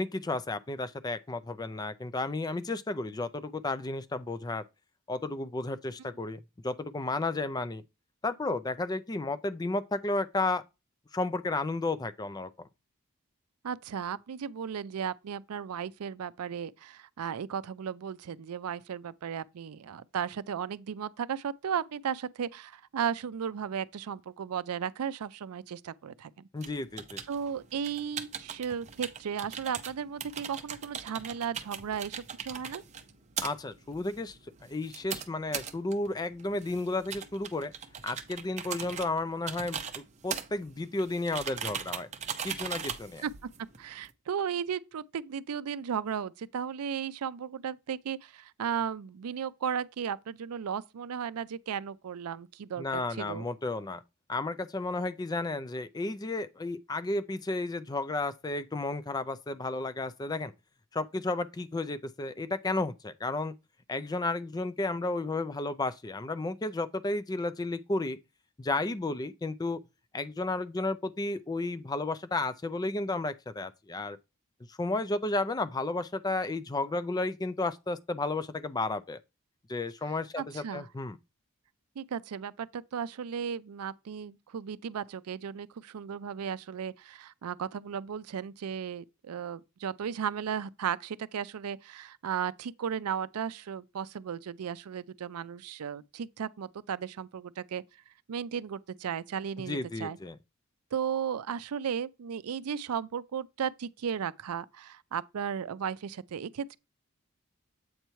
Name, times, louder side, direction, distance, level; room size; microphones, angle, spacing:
voice 1, 0.0-4.6 5.1-7.8 8.2-10.6 11.1-12.7 26.5-27.2 33.4-37.7 38.0-42.1 42.4-43.2 52.8-54.0 54.3-60.5 60.9-63.5 63.9-68.2 68.6-69.8 70.1-74.2 74.7-79.2 79.7-81.2 99.7-100.4, left 2 dB, 15° left, 0.3 m, -33 dB
voice 2, 13.6-26.5 27.3-32.8 43.2-43.3 43.8-53.5 80.4-80.9 82.0-97.8 98.3-100.2 100.9-106.8, right 7 dB, 90° right, 0.4 m, -35 dB
sound 1, 26.6-44.1, right 7 dB, 30° right, 0.6 m, -40 dB
7.9 x 3.0 x 5.5 m
head